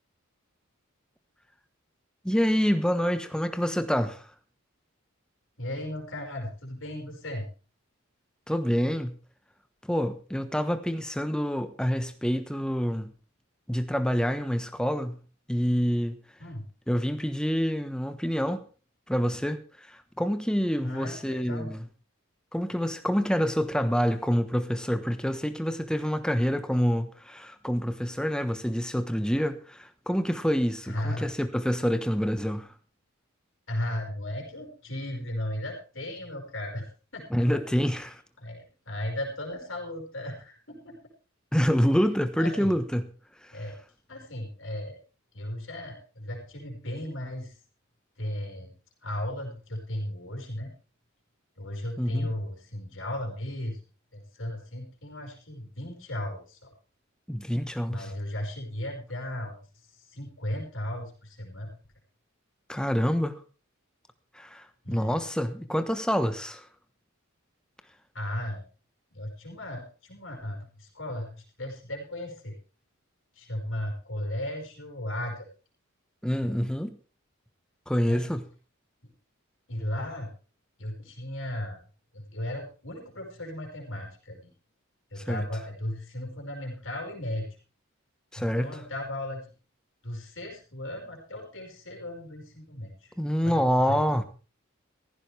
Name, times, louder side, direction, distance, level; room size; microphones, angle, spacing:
voice 1, 2.2-4.3 8.5-9.2 9.9-13.1 13.7-15.2 15.5-16.2 16.9-18.6 19.1-21.8 22.5-32.7 37.3-38.2 41.5-43.0 52.0-52.3 57.3-58.1 62.7-63.4 64.3-66.7 76.2-77.0 77.9-78.4 85.2-85.4 88.3-88.7 93.2-94.2, equal, 5° left, 1.2 m, -27 dB
voice 2, 5.6-7.5 16.4-16.6 20.8-21.7 30.8-31.3 33.7-36.9 37.1-37.5 38.4-41.0 42.4-42.7 43.5-43.8 44.1-45.0 45.3-47.5 48.2-48.7 49.0-50.7 51.6-53.8 54.1-56.7 57.9-59.6 59.8-61.8 64.8-65.2 68.1-68.6 69.1-72.5 73.3-75.4 76.4-76.6 78.0-78.2 79.0-79.1 79.7-80.3 80.8-81.8 82.1-84.5 85.1-87.5 88.3-89.5 90.0-93.1 93.4-94.0, left 1 dB, 60° left, 5.2 m, -36 dB
15.5 x 15.5 x 3.4 m
head